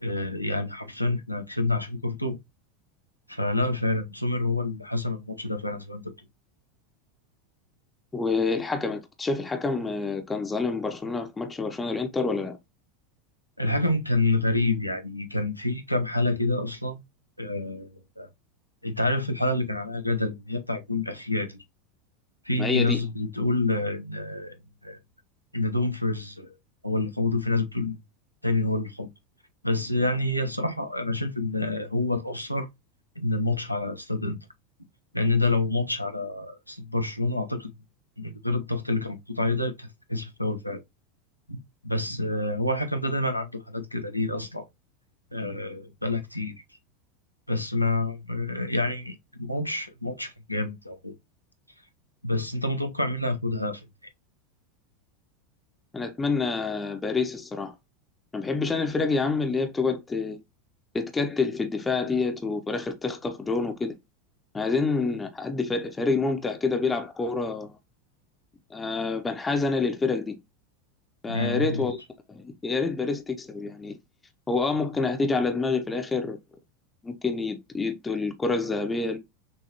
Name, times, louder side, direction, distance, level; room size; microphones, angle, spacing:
voice 1, 0.0-2.4 3.3-6.1 13.6-17.0 17.4-18.3 18.8-21.6 22.4-25.0 25.5-26.5 26.8-28.0 28.4-29.1 29.6-32.7 33.2-34.4 35.1-37.7 38.2-40.8 41.5-41.6 41.8-44.7 45.3-46.6 47.5-51.1 52.2-53.9 71.3-71.9, left 2 dB, 90° left, 0.7 m, -28 dB
voice 2, 8.1-12.6 22.6-23.0 55.9-57.7 58.3-60.4 60.9-63.9 64.5-67.7 68.7-70.4 71.2-72.0 72.3-74.0 74.5-76.4 77.0-79.2, left 4 dB, 15° left, 0.8 m, -27 dB
6.4 x 2.7 x 2.9 m
figure-of-eight pair, 80°, 0 cm